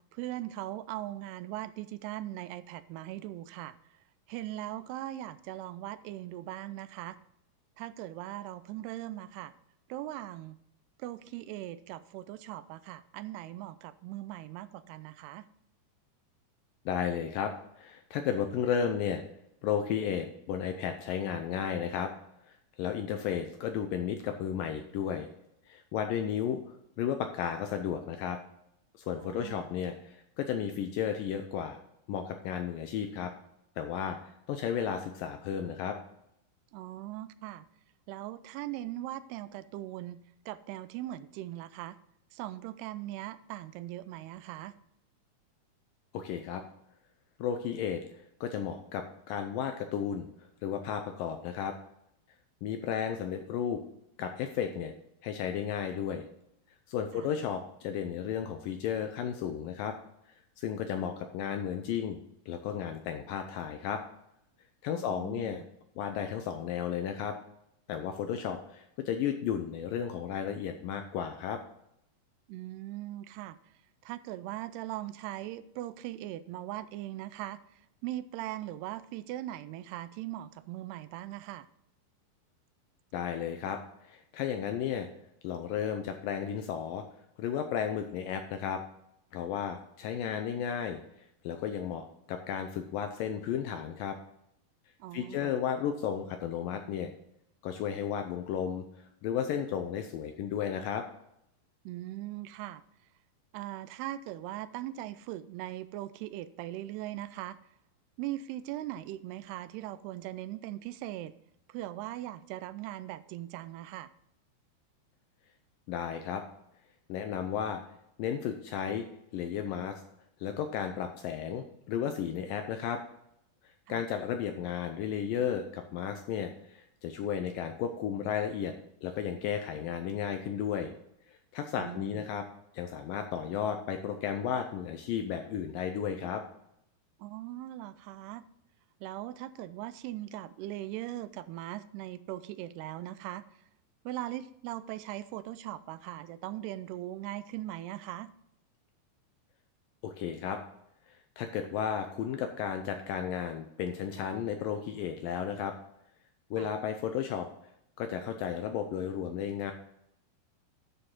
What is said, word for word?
เพื่อนเขาเอางานวาดดิจิทัลใน ไอแพด มาให้ดูค่ะ เห็นแล้วก็อยากจะลองวาดเองดูบ้างนะคะ ถ้าเกิดว่าเราเพิ่งเริ่มอะค่ะระหว่าง Procreate กับ Photoshop อะค่ะอันไหนเหมาะกับมือใหม่มากกว่ากันนะคะ ได้เลยครับ ถ้าเกิดว่าเพิ่งเริ่มเนี่ย Procreate บน iPad ใช้งานง่ายนะครับ แล้วอินเทอร์เฟซก็ดูเป็นมิตรกับมือใหม่อีกด้วย วาดด้วยนิ้วหรือว่าปากกาก็สะดวกนะครับ ส่วน Photoshop เนี่ยก็จะมีฟีเจอร์ที่เยอะกว่า เหมาะกับงานมืออาชีพครับ แต่ว่าต้องใช้เวลาศึกษาเพิ่มนะครับ อ๋อค่ะ แล้วถ้าเน้นวาดแนวการ์ตูนกับแนวที่เหมือนจริงล่ะคะสองโปรแกรมเนี้ยต่างกันเยอะไหมอะคะโอเคครับ Procreate ก็จะเหมาะกับการวาดการ์ตูนหรือว่าภาพประกอบนะครับ มีแปลงสำเร็จรูปกับเอฟเฟกต์เนี่ยให้ใช้ได้ง่ายด้วย ส่วน Photoshop จะเด่นในเรื่องของฟีเจอร์ขั้นสูงนะครับ ซึ่งก็จะเหมาะกับงานเหมือนจริง แล้วก็งานแต่งภาพถ่ายครับ ทั้งสองเนี่ยวาดได้ทั้งสองแนวเลยนะครับ แต่ว่า Photoshop ก็จะยืดหยุ่นในเรื่องของรายละเอียดมากกว่าครับ อืมค่ะ ถ้าเกิดว่าจะลองใช้ Procreate มาวาดเองนะคะ มีแปลงหรือว่าฟีเจอร์ไหนไหมคะที่เหมาะกับมือใหม่บ้างอะค่ะได้เลยครับ ถ้าอย่างนั้นเนี่ยลองเริ่มจากแปรงดินสอหรือว่าแปรงหมึกในแอปนะครับ เพราะว่าใช้งานได้ง่ายแล้วก็ยังเหมาะกับการฝึกวาดเส้นพื้นฐานครับ อ๋อ ฟีเจอร์วาดรูปทรงอัตโนมัติเนี่ยก็ช่วยให้วาดวงกลมหรือว่าเส้นตรงได้สวยขึ้นด้วยนะครับ อืมค่ะอ่าถ้าเกิดว่าตั้งใจฝึกใน Procreate ไปเรื่อยๆนะคะ มีฟีเจอร์ไหนอีกไหมคะที่เราควรจะเน้นเป็นพิเศษเผื่อว่าอยากจะรับงานแบบจริงจังอะค่ะได้ครับแนะนำว่าเน้นฝึกใช้ Layer Mask แล้วก็การปรับแสงหรือว่าสีในแอปนะครับการจัดระเบียบงานด้วยเลเยอร์กับ Mask เนี่ยจะช่วยในการควบคุมรายละเอียดแล้วก็ยังแก้ไขงานได้ง่ายขึ้นด้วยทักษะอืนี้นะครับม ยังสามารถต่อยอดไปโปรแกรมวาดมืออาชีพแบบอื่นได้ด้วยครับ อ๋อเหรอคะแล้วถ้าเกิดว่าชินกับ Layer กับ Mask ใน Procreate แล้วนะคะเวลาที่เราไปใช้ Photoshop อะค่ะจะต้องเรียนรู้ง่ายขึ้นไหมอะคะโอเคครับ ถ้าเกิดว่าคุ้นกับการจัดการงานเป็นชั้นๆใน Procreate แล้วนะครับ เวลาไป Photoshop ก็จะเข้าใจระบบโดยรวมได้ง่าย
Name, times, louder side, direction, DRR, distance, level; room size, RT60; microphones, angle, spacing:
voice 1, 0.1-3.7 4.3-7.2 7.8-9.5 9.9-10.6 11.0-15.5 29.2-29.7 36.7-37.6 38.1-42.0 42.3-44.7 57.1-57.3 65.0-65.6 72.5-73.6 74.0-77.6 78.0-81.7 95.0-95.5 101.9-102.8 103.5-107.6 108.2-111.3 111.7-114.1 123.9-124.0 131.8-132.2 137.2-138.5 139.0-143.4 144.1-148.3 156.6-156.7, right 14 dB, 85° right, 14 dB, 2.6 m, -40 dB
voice 2, 16.9-19.2 19.6-22.1 22.5-25.3 25.7-28.4 28.9-31.8 32.1-33.3 33.8-36.0 46.1-46.6 47.4-50.3 50.6-51.7 52.6-53.8 54.2-54.9 55.2-56.3 56.9-60.0 60.6-62.2 62.5-64.0 64.8-65.6 66.0-67.4 67.9-71.6 83.1-85.1 85.4-87.0 87.4-88.8 89.3-91.0 91.4-94.2 95.1-97.1 97.6-98.8 99.2-101.0 115.9-116.4 117.1-117.8 118.2-119.1 119.3-120.0 120.4-123.0 123.9-128.7 129.0-130.9 131.3-132.5 132.7-136.4 150.0-150.6 151.1-155.7 156.5-157.5 158.0-159.7, left 8 dB, 80° left, 6 dB, 2.1 m, -33 dB
11.0 x 6.9 x 3.7 m, 0.78 s
omnidirectional pair, 4.6 m